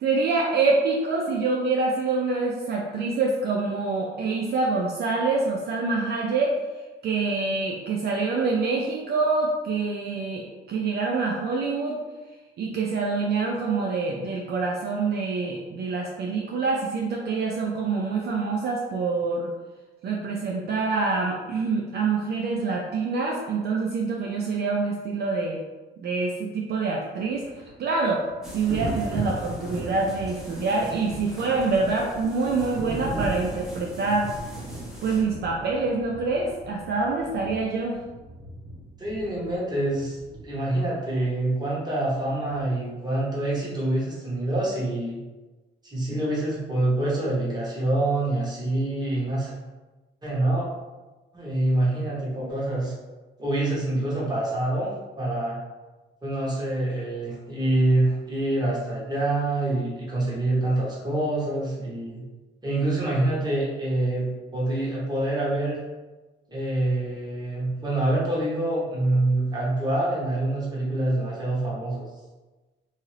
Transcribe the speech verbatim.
Sería épico si yo hubiera sido una de esas actrices como Eiza González o Salma Hayek que, que salieron de México, que, que llegaron a Hollywood y que se adueñaron como de, del corazón de, de las películas, y siento que ellas son como muy famosas por representar a, a mujeres latinas. Entonces siento que yo sería un estilo de, de ese tipo de actriz. Claro, si hubiera tenido la oportunidad de estudiar y si fuera en verdad muy muy buena para interpretar pues mis papeles, ¿no crees? ¿Hasta dónde estaría yo? Sí, no inventes. Imagínate cuánta fama y cuánto éxito hubieses tenido si, si sí le hubieses pu- puesto dedicación y así, y no sé, ¿no? E imagínate qué cosas hubieses incluso pasado para, pues no sé, eh, ir, ir hasta allá y, y conseguir tantas cosas. Y, e incluso imagínate eh, podi- poder haber eh, bueno, haber podido mm, actuar en algunas películas demasiado famosas.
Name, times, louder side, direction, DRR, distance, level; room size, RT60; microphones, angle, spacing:
voice 1, 0.0-6.5 7.0-12.0 12.6-19.5 20.0-25.6 26.0-27.4 27.8-28.2 28.5-34.3 35.0-38.0, right 4 dB, 55° right, -1 dB, 0.4 m, -26 dB
Thunder, 27.2-40.8 42.5-42.7, right 1 dB, 80° right, 1.4 m, -38 dB
sound 1, 28.4-35.2, equal, ahead, 0.9 m, -41 dB
voice 2, 39.0-40.2 40.4-45.2 45.8-49.5 50.2-50.7 51.3-52.9 53.4-54.9 55.2-55.6 56.2-62.2 62.6-65.8 66.5-72.0, right 1 dB, 20° right, -6 dB, 1.2 m, -26 dB
2.7 x 2.4 x 3.1 m, 1.2 s
cardioid pair, 90°, 20 cm